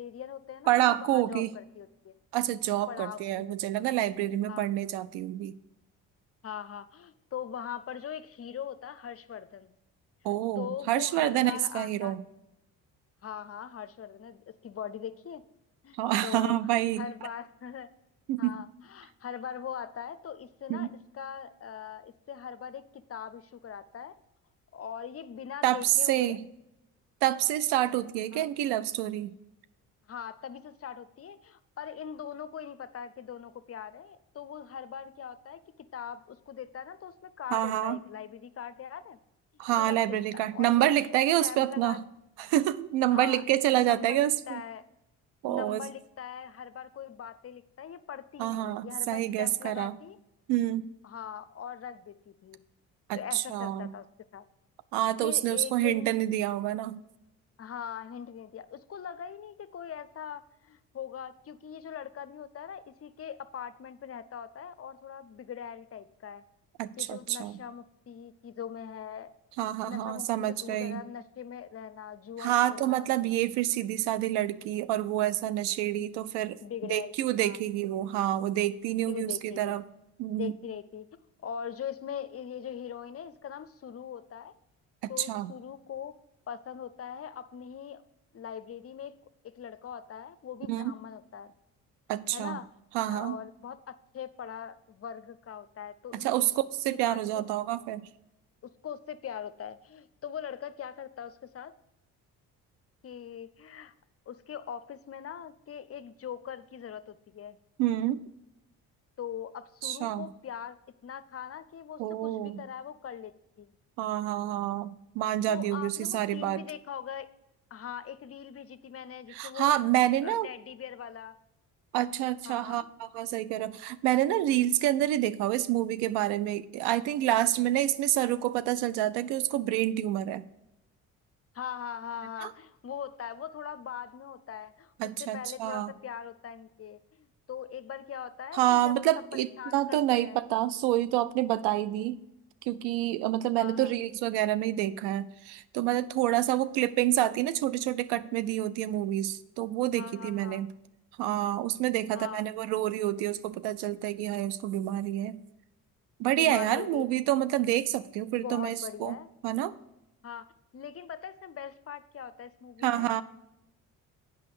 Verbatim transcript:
Librarian होते हैं ना, वो पढ़ाकू वहाँ होगी। जॉब करती होती है। अच्छा जॉब करती पढ़ाकू। है, मुझे लगा लाइब्रेरी में हाँ पढ़ने जाती होंगी। हाँ हाँ। तो वहां पर जो एक हीरो होता है हर्षवर्धन, ओ, तो वो हर हर्षवर्धन है साल इसका आता हीरो। है। हाँ हाँ, हर्षवर्धन है, इसकी बॉडी देखी है। हाँ तो हाँ भाई। हर बार हाँ, हर बार वो आता है तो इससे ना इसका अ, इससे हर बार एक किताब इशू कराता है, और ये बिना तब देखे से हुए। तब से स्टार्ट होती है क्या हाँ इनकी लव स्टोरी? हाँ, तभी से स्टार्ट होती है। पर इन दोनों को ही नहीं पता कि दोनों को प्यार है। तो वो हर बार क्या होता है कि किताब उसको देता है ना, तो उसमें कार्ड हाँ होता है, एक हाँ लाइब्रेरी कार्ड, याद है। वो हाँ, रख लाइब्रेरी देता है, का और नंबर लिखता है जैसे क्या उस पे स्टैम्प अपना? लगा। नंबर लिख के हाँ, चला जाता है नंबर क्या उस लिखता पे? है। ओ। नंबर लिखता है, हर बार कोई बातें लिखता है, ये पढ़ती हाँ नहीं थी, हाँ, ये हर बार सही गैस स्टैंप करा। लगाती। हम्म। हाँ, और रख देती थी। तो ऐसा अच्छा। चलता था उसके साथ। हाँ तो फिर उसने उसको एक हिंट दिन, नहीं दिया होगा ना। हाँ, हिंट नहीं दिया, उसको लगा ही नहीं कि कोई ऐसा होगा, क्योंकि ये जो लड़का भी होता है ना, इसी के अपार्टमेंट में रहता होता है, और थोड़ा बिगड़ैल टाइप का है, कि अच्छा जो अच्छा। नशा मुक्ति चीजों में है। हाँ हाँ नशा हाँ, मुक्ति से समझ दूर गई। रहना, नशे में रहना, जुआ नहीं हाँ तो खेलना। मतलब ये फिर सीधी सादी लड़की और वो ऐसा नशेड़ी, तो फिर देख बिगड़ैल, क्यों हाँ। देखेगी वो? हाँ वो देखती नहीं होगी क्यों उसकी देखेगी, तरफ। हम्म। देखती रहती। और जो इसमें ये जो हीरोइन है, इसका नाम सुरु होता है। तो अच्छा। सुरु को पसंद होता है अपनी ही लाइब्रेरी में एक, एक लड़का होता है, वो भी हम्म। ब्राह्मण होता है है अच्छा। ना, हाँ हाँ। और बहुत अच्छे पढ़ा वर्ग का होता है। तो अच्छा, उसको उससे प्यार हो उसको जाता होगा फिर? उसको उससे प्यार होता है। तो वो लड़का क्या करता है उसके साथ, कि उसके ऑफिस में ना, कि एक जोकर की जरूरत होती है। हम्म। तो अब शुरू अच्छा। को प्यार इतना था ना, कि वो उससे कुछ भी ओ। कराए वो कर लेती थी। हाँ हाँ हाँ, मान तो जाती होगी उसकी आपने वो सारी सीन भी बात। देखा होगा। हाँ, एक रील भेजी थी मैंने, जिसमें वो हाँ मैंने ना। टेडी बियर वाला। अच्छा अच्छा, हाँ हाँ हाँ। हाँ हाँ, सही कह रहा हूँ। मैंने ना रील्स के अंदर ही देखा हुआ इस मूवी के बारे में। आई थिंक लास्ट में ना इसमें सरू को पता चल जाता है कि उसको ब्रेन ट्यूमर है। हाँ हाँ हाँ है ना? हाँ, वो होता है, वो थोड़ा बाद में होता है। उससे अच्छा पहले अच्छा। थोड़ा सा प्यार होता है इनके। तो एक बार क्या होता है कि हाँ जब मतलब सब इतना परेशान तो करते नहीं हैं। पता, सोई तो आपने बता ही दी। क्योंकि अ, मतलब मैंने हाँ तो हाँ रील्स वगैरह में ही देखा है। तो मतलब थोड़ा सा वो क्लिपिंग्स आती है ना, छोटे छोटे कट में दी होती है मूवीज, तो वो हाँ देखी थी हाँ मैंने। हाँ हाँ उसमें देखा था मैंने, हाँ। वो रो रही होती है, उसको पता चलता है कि हाँ उसको बीमारी है। बढ़िया है बीमारी यार होती है। मूवी, तो मतलब देख सकती हूँ फिर तो मैं बहुत इसको। बढ़िया है। है ना? हाँ, लेकिन पता है इसमें बेस्ट पार्ट क्या होता है इस मूवी हाँ में। हाँ।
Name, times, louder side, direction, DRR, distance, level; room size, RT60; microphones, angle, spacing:
voice 1, 0.0-2.1 2.9-3.6 4.5-4.7 6.4-9.7 10.6-12.2 13.2-15.4 15.8-16.6 17.0-17.9 18.4-24.1 24.7-26.4 28.3-28.4 30.1-35.6 35.9-39.2 39.8-41.1 41.4-42.0 43.1-43.4 43.7-44.8 45.5-50.2 51.0-52.6 53.1-54.1 54.3-54.4 55.2-56.1 57.6-66.4 67.0-69.3 69.8-73.1 76.6-77.6 79.1-79.8 80.4-81.1 81.4-84.5 85.1-86.1 86.5-88.0 88.3-89.2 89.5-91.5 92.3-92.7 93.1-96.5 97.0-97.4 98.8-101.7 103.0-103.9 104.3-107.6 109.2-110.8 111.0-113.3 113.6-113.7 115.5-117.3 117.7-119.7 120.2-121.3 122.4-122.9 131.5-138.9 139.3-140.4 143.6-143.9 149.9-150.7 152.1-152.4 156.4-157.1 158.4-159.3 160.2-160.5 160.7-163.1, left 8 dB, 35° left, 14 dB, 0.6 m, -41 dB
voice 2, 0.7-1.5 2.3-5.5 10.2-12.2 15.9-17.1 18.3-18.6 20.7-20.9 25.6-26.4 27.2-29.3 37.5-38.0 39.6-42.0 42.4-44.6 45.4-45.9 48.4-50.0 50.5-50.8 53.1-53.9 54.9-57.0 66.8-67.6 69.6-71.0 72.4-76.6 76.9-79.8 80.2-80.5 85.2-85.5 90.7-90.9 92.1-92.6 92.9-93.4 96.1-98.1 107.8-108.2 109.8-110.3 112.0-112.6 114.0-116.6 119.3-120.5 121.9-130.5 132.4-132.5 135.0-135.9 138.5-142.2 142.6-150.7 151.2-155.4 156.2-159.1 159.4-159.7 162.8-163.2, right 14 dB, 70° right, 15 dB, 0.6 m, -28 dB
8.5 x 5.8 x 4.8 m, 0.89 s
hypercardioid pair, 55°, 42 cm